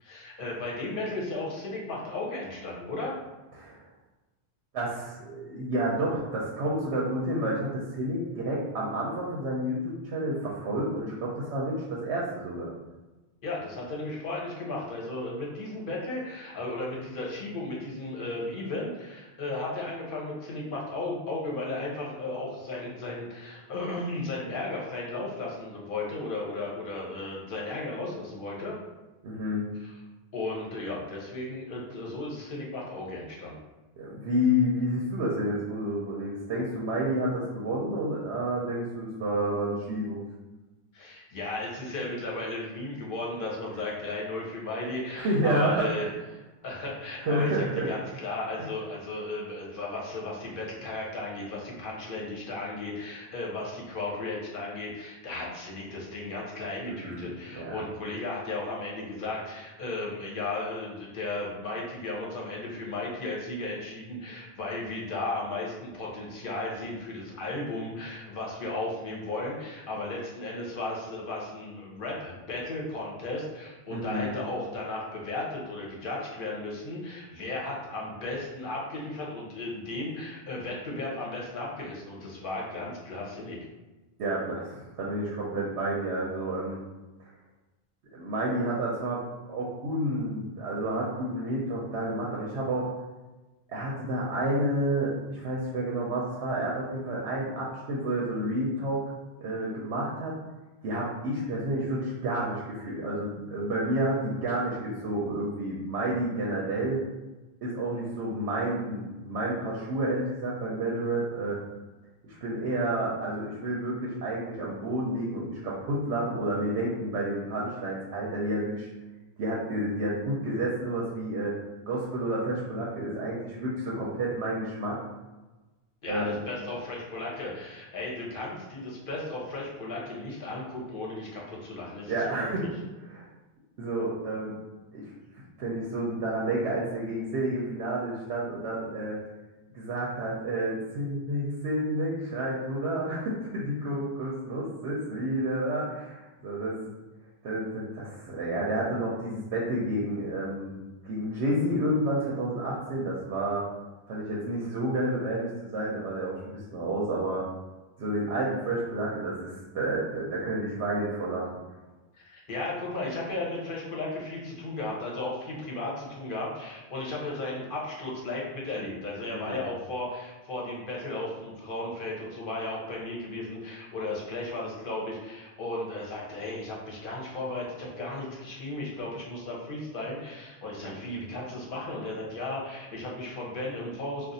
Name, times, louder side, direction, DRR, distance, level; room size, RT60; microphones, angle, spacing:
voice 1, 0.0-3.1 13.4-28.7 29.8-29.9 30.3-33.6 40.9-83.6 126.0-132.7 162.1-184.3, left 2 dB, 55° left, -3 dB, 0.9 m, -35 dB
voice 2, 4.7-12.7 29.2-29.7 34.0-40.2 45.1-45.9 47.2-47.9 48.6-48.7 56.8-57.8 73.9-74.3 84.2-86.8 88.1-89.2 89.5-92.9 93.7-99.0 99.4-100.4 100.8-107.0 107.6-111.6 112.2-118.9 119.4-121.5 121.9-125.0 126.1-126.4 132.1-132.7 133.0-133.3 133.8-134.5 134.9-139.2 139.7-146.8 147.4-150.8 151.0-153.6 154.1-157.4 158.0-161.5 169.3-169.6 180.8-181.0, right 1 dB, 85° right, -4 dB, 0.9 m, -30 dB
2.5 x 2.4 x 3.9 m, 1.1 s
omnidirectional pair, 1.1 m